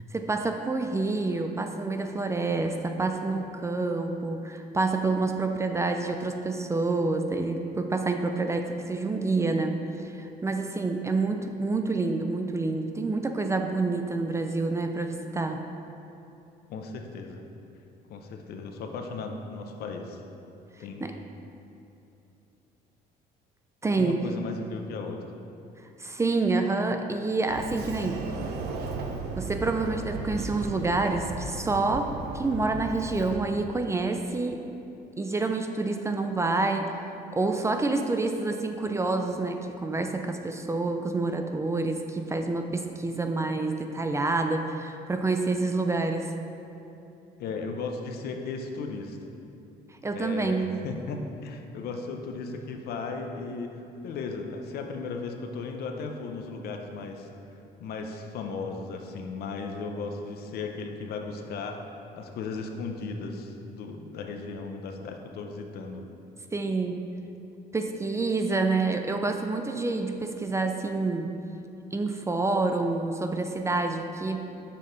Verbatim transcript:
Você passa por rio, passa no meio da floresta, passa no campo, passa por algumas propriedades de outras pessoas, daí por passar em propriedade você precisa de um guia, né? Mas assim, é muito, muito lindo, muito lindo. Tem muita coisa bonita no Brasil, né, pra visitar. Com certeza, com certeza. Eu sou apaixonado pelo nosso país. Tem Né? uma coisa Tem, mais incrível que a outra. sim, aham, e assim que nem. Você provavelmente deve conhecer uns lugares que só quem mora na região aí conhece e geralmente turista não vai, ou só aqueles turistas assim curiosos, né, que conversa com as pessoas, com os moradores, que faz uma pesquisa mais detalhada para conhecer esses lugares. É, eu gosto de ser esse turista. Eu também. Eu gosto de ser o turista que vai e, beleza, se é a primeira vez que eu estou indo, eu até vou nos lugares mais, mais famosos, assim, mas eu gosto de ser aquele que vai buscar as coisas escondidas do- da região, da cidade que eu estou visitando. Sim, pesquisa, né? Eu gosto muito de, de pesquisar assim em fórum sobre a cidade, que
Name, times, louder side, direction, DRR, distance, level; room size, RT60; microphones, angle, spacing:
voice 1, 0.1-9.8 10.1-15.6 21.0-21.1 23.8-24.2 26.0-28.2 29.4-34.7 35.2-37.0 37.3-46.3 50.0-50.7 66.5-67.1 67.7-71.4 71.9-74.4, right 3 dB, 15° right, 5 dB, 0.4 m, -28 dB
voice 2, 16.7-17.4 18.1-20.2 20.8-21.1 24.0-25.2 47.4-49.2 50.1-57.3 57.8-66.0, left 4 dB, 70° left, 4 dB, 0.7 m, -36 dB
Sliding door, 27.5-33.4, right 3 dB, 75° right, 0.7 m, -36 dB
6.7 x 5.3 x 3.9 m, 2.8 s
cardioid pair, 110°, 17 cm